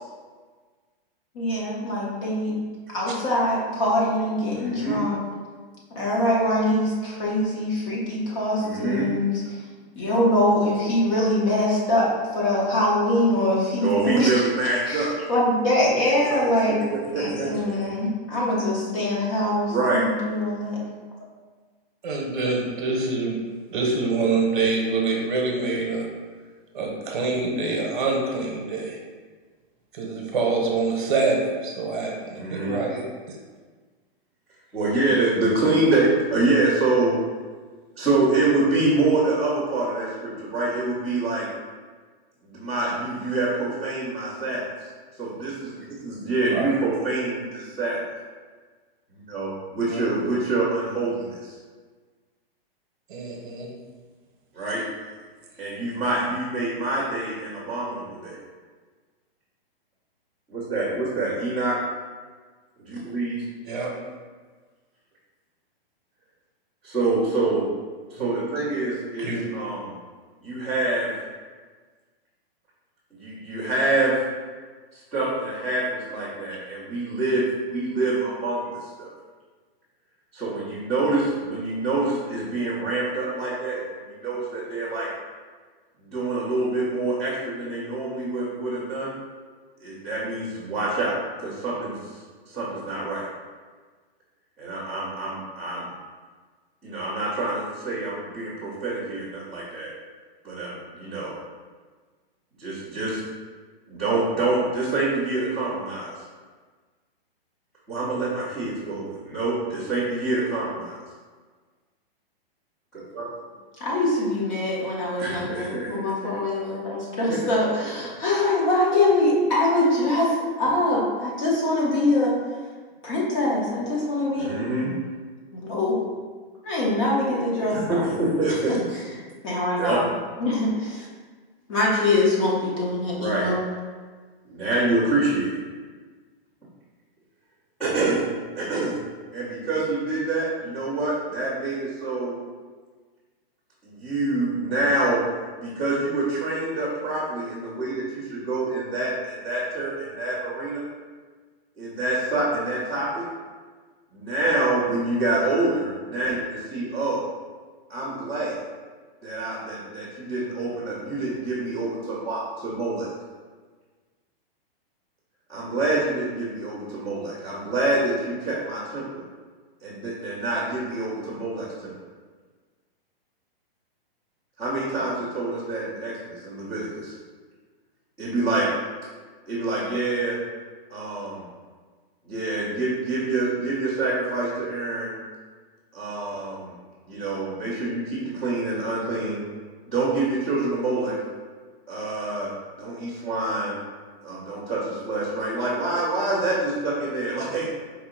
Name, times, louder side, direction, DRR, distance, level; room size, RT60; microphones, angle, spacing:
voice 1, 1.3-2.6 2.9-5.2 5.9-9.3 9.9-14.4 14.9-16.8 17.1-20.8 113.8-122.4 123.0-124.6 125.5-126.0 126.6-128.0 129.4-130.0 130.4-131.1 131.7-133.6, left 1 dB, 35° left, -5 dB, 1.0 m, -23 dB
voice 2, 4.5-5.0 8.6-9.1 13.8-15.1 16.7-17.5 19.7-20.0 32.3-32.8 34.7-37.1 38.0-41.5 42.4-44.6 45.2-48.0 49.1-51.5 54.5-54.8 55.6-58.4 60.5-61.7 62.8-63.4 66.8-67.7 68.1-69.9 70.4-71.1 73.2-74.1 74.9-77.4 77.7-79.1 80.3-85.1 86.0-89.1 89.8-92.0 92.5-93.2 94.6-95.9 96.8-99.9 100.4-101.3 102.6-103.2 103.9-106.1 107.9-110.9 112.9-113.3 115.2-115.9 117.3-117.4 124.4-125.0 127.7-128.8 129.8-130.0 133.1-133.4 134.5-135.5 137.8-138.3 138.5-139.0 139.3-142.4 143.8-145.2 145.6-150.8 151.8-153.2 154.1-157.2 157.9-158.6 159.2-163.1 165.5-169.0 169.8-171.9 174.6-177.1 178.2-178.7 179.5-180.4 180.9-181.5 182.2-185.2 185.9-186.7 187.1-189.4 189.9-191.1 191.9-192.5 192.8-193.8 194.2-197.7, right 2 dB, 5° left, -15 dB, 0.5 m, -26 dB
voice 3, 22.0-23.4 23.7-26.1 26.7-29.0 29.9-33.4 46.4-46.8 49.8-50.1 53.1-53.7 63.6-63.9 68.2-68.3 69.2-69.5, right 3 dB, 55° right, 0 dB, 0.9 m, -26 dB
4.6 x 2.7 x 3.7 m, 1.4 s
hypercardioid pair, 165°, 30 cm